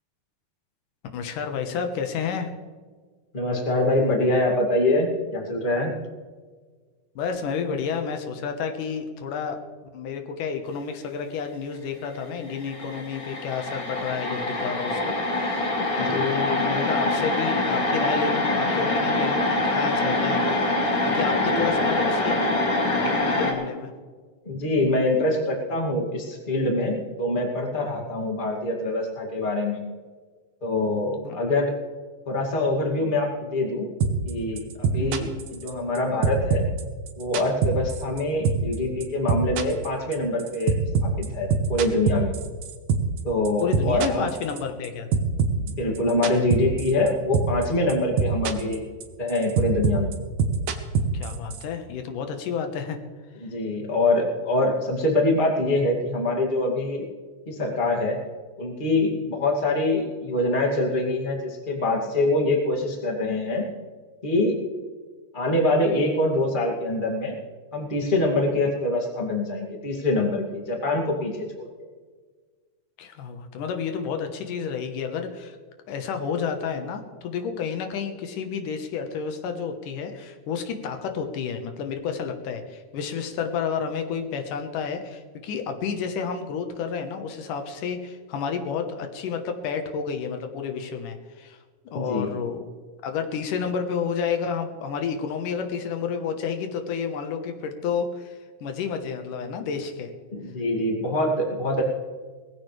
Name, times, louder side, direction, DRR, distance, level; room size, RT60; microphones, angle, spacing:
voice 1, 1.1-2.5 7.2-9.6 9.9-15.8 16.1-20.4 20.8-23.9 31.2-31.4 35.0-35.4 43.6-45.1 51.1-53.0 73.0-75.6 75.9-91.6 91.9-92.7 93.0-100.1, left 6 dB, 80° left, 6 dB, 2.8 m, -30 dB
voice 2, 3.3-5.9 16.0-16.3 21.5-21.9 24.5-29.8 30.6-31.7 32.3-33.9 34.3-36.6 37.2-40.8 41.0-42.3 43.2-44.3 45.6-48.8 49.2-50.1 53.4-57.1 57.5-58.2 58.6-63.7 64.2-64.6 65.3-67.3 67.7-71.7 91.9-92.3 100.3-101.8, left 2 dB, 15° left, 0 dB, 2.1 m, -24 dB
sound 1, 12.2-12.3 12.5-23.5, left 2 dB, 40° left, 3.0 m, -24 dB
sound 2, 34.0-34.3 34.6-36.0 36.2-38.2 38.5-38.8 39.0-43.2 43.5-44.9 45.1-47.1 47.3-47.6 47.9-48.8 49.0-51.6, right 5 dB, 65° right, 2.3 m, -23 dB
19.5 x 15.5 x 3.3 m, 1.5 s
omnidirectional pair, 3.7 m